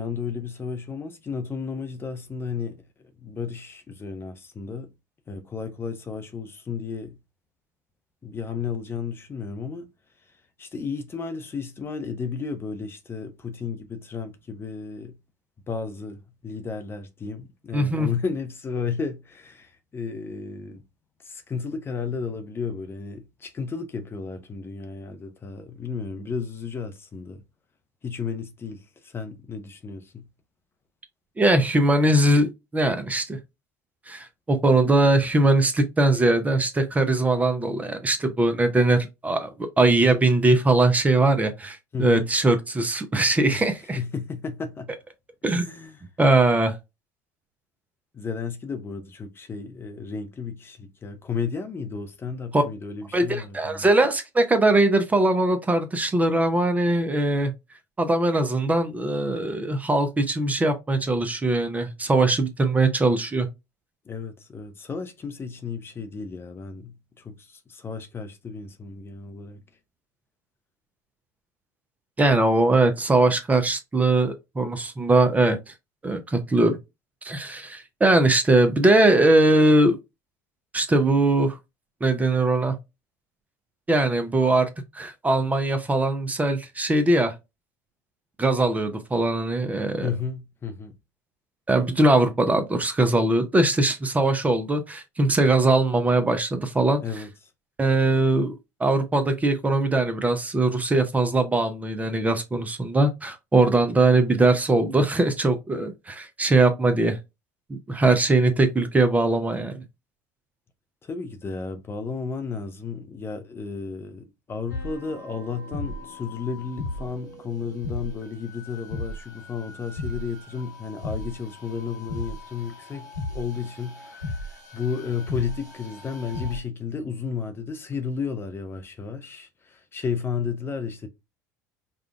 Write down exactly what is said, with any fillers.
Bir anda öyle bir savaş olmaz ki NATO'nun amacı da aslında hani barış üzerine aslında. Yani kolay kolay savaş oluşsun diye bir hamle alacağını düşünmüyorum ama işte iyi ihtimalle suistimal edebiliyor böyle işte Putin gibi, Trump gibi bazı liderler diyeyim. Ee, Hı hı. onların hepsi böyle e, sıkıntılı kararlar alabiliyor böyle. Hani çıkıntılık yapıyorlar tüm dünyaya adeta. Bilmiyorum, biraz üzücü aslında. Hiç hümanist değil. Sen ne düşünüyorsun? Ya hümanizm yani işte o konuda hümanistlikten ziyade işte karizmadan dolayı yani işte bu ne denir A- ayıya bindiği falan şey var ya Hı hı. e, tişörtsüz şey. Aa, Zelenski de bu arada çok şey e, renkli bir kişilik ya. Komedyen miydi o? Stand-upçı ko- mıydı? Öyle bir şey komedi vardı yani onun. Zelenski ne kadar iyidir falan onu tartışılır ama hani e, adam en azından e, halk için bir şey yapmaya çalışıyor yani savaşı bitirmeye çalışıyor. Evet, evet. Savaş kimse için iyi bir şey değil ya. Ben çok s- savaş karşıtı bir insanım genel olarak. Yani o evet savaş karşıtlığı konusunda evet e, katılıyorum. Yani işte bir de e, işte bu ne denir ona? Yani bu artık Almanya falan misal şeydi ya gaz alıyordu falan hani Hı e, hı, hı hı. yani bütün Avrupa daha doğrusu gaz alıyordu da işte şimdi savaş oldu. Kimse gaz almamaya başladı falan. Evet. E, Avrupa'daki ekonomi de hani biraz Rusya'ya fazla bağımlıydı hani gaz konusunda. Oradan da hani bir ders oldu. Çok e, şey yapma diye. Her şeyini tek ülkeye bağlama yani. Tabii ki de ya, bağlamaman lazım. Ya e, Avrupa'da Allah'tan sürdürülebilirlik falan konularından böyle hibrit arabalar şu bu falan o tarz şeylere yatırım, hani Ar-Ge çalışmalarına bunların yatırım yüksek olduğu için bu e, politik krizden bence bir şekilde uzun vadede sıyrılıyorlar yavaş yavaş. Şey falan dediler ya işte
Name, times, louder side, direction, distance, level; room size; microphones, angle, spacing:
voice 1, 0.0-4.9 5.3-7.2 8.2-9.9 10.6-15.2 15.7-20.8 21.2-27.4 28.0-30.3 41.9-42.3 43.5-43.7 44.0-44.9 45.6-46.0 48.1-53.9 64.1-69.6 90.0-91.0 97.0-97.3 111.0-131.1, left 5 dB, 25° left, 0.7 m, -33 dB
voice 2, 17.7-18.1 31.4-33.4 34.1-39.5 39.8-44.0 45.4-45.6 46.2-46.8 52.5-52.6 53.1-57.5 58.0-63.5 72.2-75.7 76.0-76.8 77.2-80.0 80.7-81.6 82.0-82.8 83.9-84.7 84.9-87.3 88.4-90.1 91.7-97.0 97.8-98.5 98.8-107.2 107.7-109.8, right 2 dB, 15° right, 0.6 m, -21 dB
sound 1, 114.7-126.6, left 2 dB, 90° left, 1.3 m, -36 dB
4.9 x 2.3 x 2.3 m
figure-of-eight pair, 70°, 9 cm